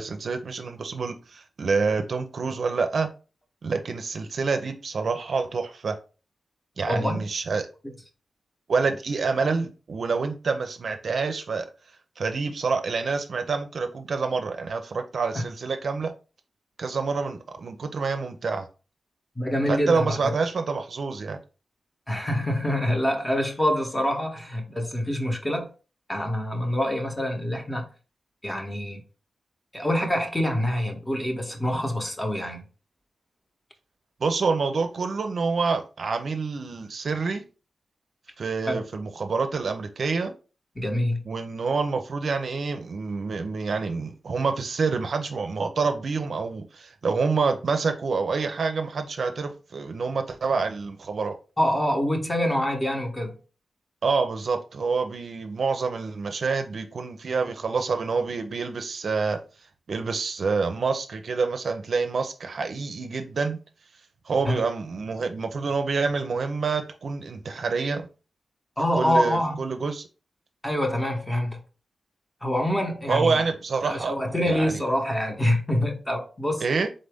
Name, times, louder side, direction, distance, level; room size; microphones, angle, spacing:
voice 1, 0.0-3.1 3.6-6.0 6.8-7.7 8.7-11.7 12.2-16.1 16.8-18.7 19.7-21.4 34.2-37.4 38.4-40.3 41.3-51.4 54.0-59.4 59.9-63.6 64.3-68.1 68.9-70.1 73.1-74.1 74.4-74.8 76.6-76.9, right 4 dB, 60° right, 0.6 m, -27 dB
voice 2, 6.9-7.2 15.3-15.4 19.4-20.3 22.1-25.7 26.1-27.9 28.4-29.0 29.7-32.6 38.6-38.8 40.8-41.3 51.6-53.4 64.4-64.6 68.8-69.6 70.6-71.6 72.4-73.3 73.8-76.6, left 1 dB, 10° left, 0.9 m, -26 dB
3.9 x 3.9 x 3.5 m
wide cardioid pair, 115°, 0 cm